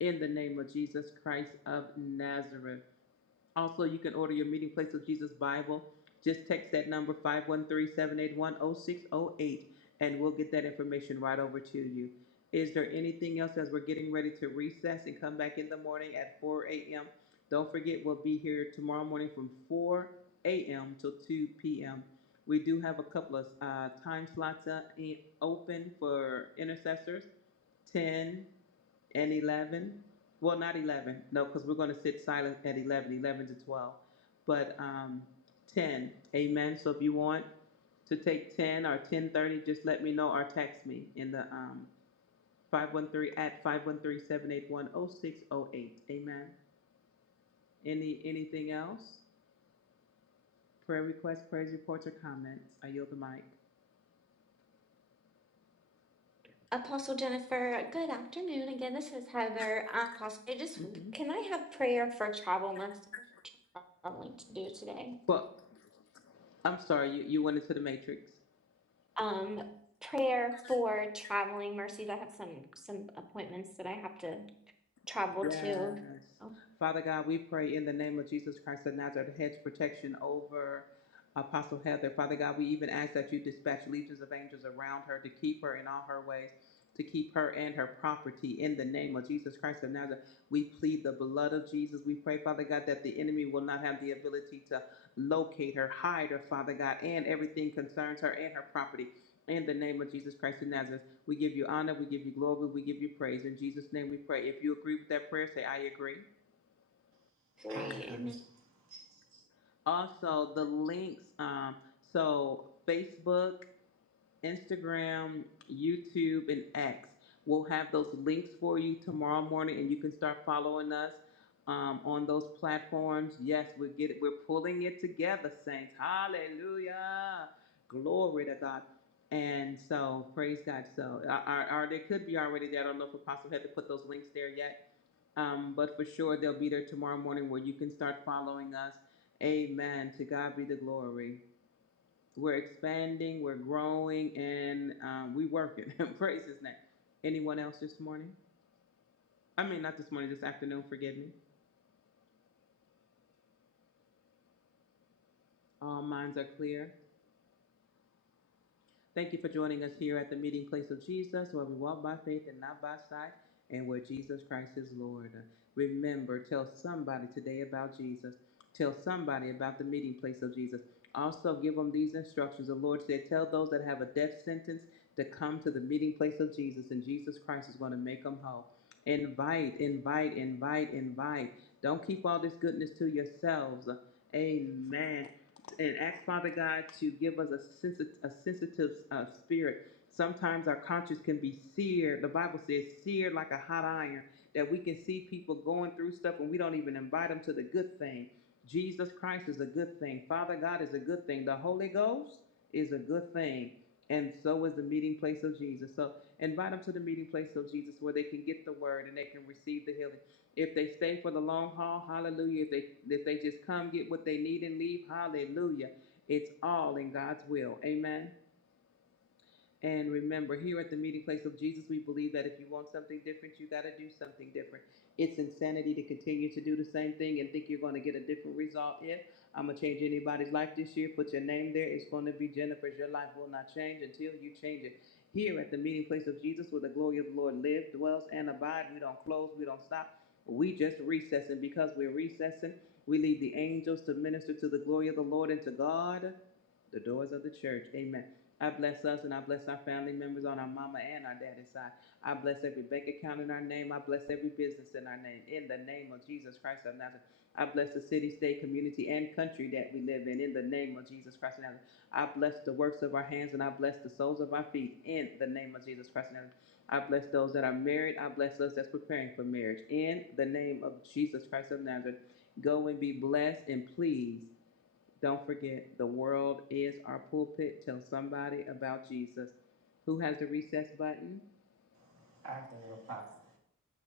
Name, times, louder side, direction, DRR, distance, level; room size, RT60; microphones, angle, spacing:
voice 1, 0.0-2.8 3.6-5.8 6.2-12.1 12.5-17.1 17.5-20.1 20.4-22.0 22.5-27.2 27.9-28.4 29.1-29.9 30.4-33.9 34.5-35.3 35.7-37.4 38.1-41.9 42.7-46.5 47.8-49.2 50.9-53.4 59.6-59.7 60.8-61.1 65.3-65.4 65.7-66.0 66.3-68.2 70.6-70.8 75.4-76.2 76.5-79.5 79.8-80.8 81.1-86.8 87.1-88.2 88.4-99.1 99.5-101.0 101.3-106.3 109.9-111.8 112.0-112.6 112.9-113.5 114.4-117.0 117.2-127.5 127.9-128.8 129.3-133.6 133.9-134.7 135.4-138.9 139.4-141.4 142.4-146.7 147.2-148.3 149.6-151.3 155.8-156.9 159.2-163.3 163.7-165.4 165.8-168.3 168.7-170.8 171.1-178.6 179.1-184.0 184.3-185.3 185.6-189.7 190.1-198.3 198.6-202.4 202.7-203.7 204.1-206.1 206.4-210.2 210.6-215.9 216.3-218.3 219.8-224.6 224.9-240.0 240.5-242.7 243.1-246.3 246.9-248.2 248.6-257.1 257.5-274.4 275.2-279.5 280.1-281.4, left 6 dB, 65° left, 7 dB, 0.4 m, -35 dB
voice 2, 56.7-62.9 63.7-65.2 69.2-69.6 70.0-74.5 75.1-76.0 76.4-76.6 107.6-108.3, equal, 5° right, 5 dB, 0.7 m, -37 dB
voice 3, 107.6-109.4 281.9-283.5, right 2 dB, 70° right, 0 dB, 2.3 m, -47 dB
11.5 x 7.1 x 2.9 m, 0.68 s
head